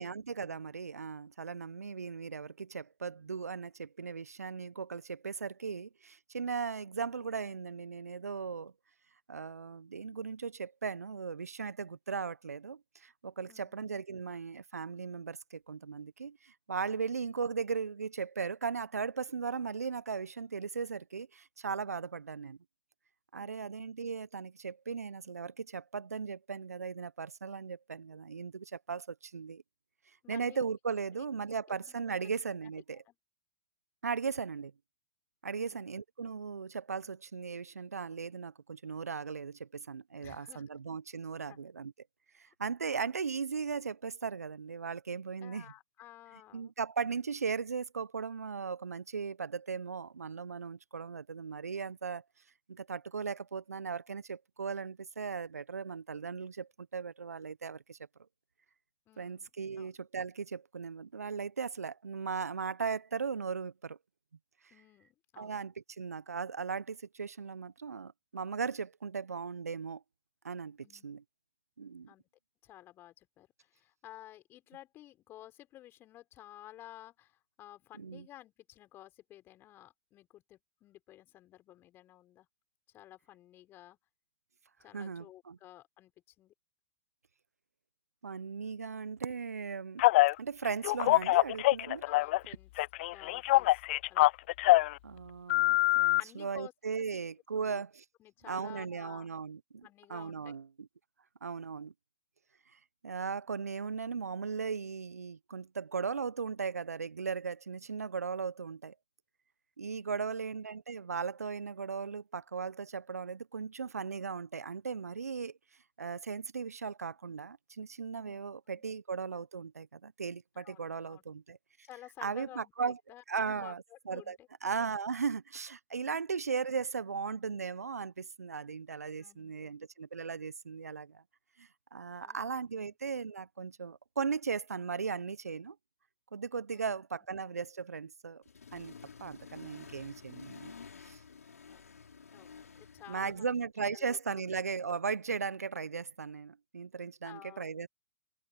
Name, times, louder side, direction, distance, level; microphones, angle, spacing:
voice 1, 0.0-8.7 9.3-22.6 23.3-29.6 30.3-33.0 34.0-34.7 35.4-41.9 42.4-45.7 46.5-52.2 52.7-58.0 59.2-64.0 65.4-70.0 70.4-70.8 71.0-71.2 71.8-72.1 78.0-78.2 84.9-85.6 88.2-90.0 90.4-92.0 95.0-97.9 98.5-100.9 101.4-101.9 102.7-108.9 109.8-115.5 116.0-121.6 122.2-123.0 123.3-124.4 124.6-131.2 131.6-135.7 136.3-138.4 138.7-138.9 139.2-140.7 141.0-141.2 143.1-147.9, right 5 dB, 80° right, 1.1 m, -37 dB
voice 2, 23.4-23.7 30.2-30.6 31.1-31.3 31.7-32.3 32.9-33.1 35.5-35.9 40.2-40.6 41.5-41.6 45.4-46.7 59.1-59.5 59.8-60.0 64.7-65.6 70.8-71.2 72.1-72.2 72.6-82.5 82.9-84.0 84.8-86.5 92.0-92.7 93.1-93.8 94.1-94.3 96.2-96.7 97.1-97.2 97.5-97.8 98.2-99.3 99.8-100.5 109.8-110.2 118.2-118.4 118.8-118.9 120.5-121.2 121.8-124.5 126.0-126.1 129.2-129.7 132.2-132.8 136.7-137.0 141.7-141.9 142.3-142.5 142.7-143.6 143.9-144.2 147.2-147.7, left 14 dB, 25° left, 6.2 m, -54 dB
Telephone, 90.0-90.3 90.8-92.5 92.8-94.9 95.5-96.2, left 18 dB, 45° left, 0.5 m, -24 dB
Accelerating revving vroom, 138.4-143.7, left 6 dB, 75° left, 5.2 m, -51 dB
figure-of-eight pair, 115°, 8 cm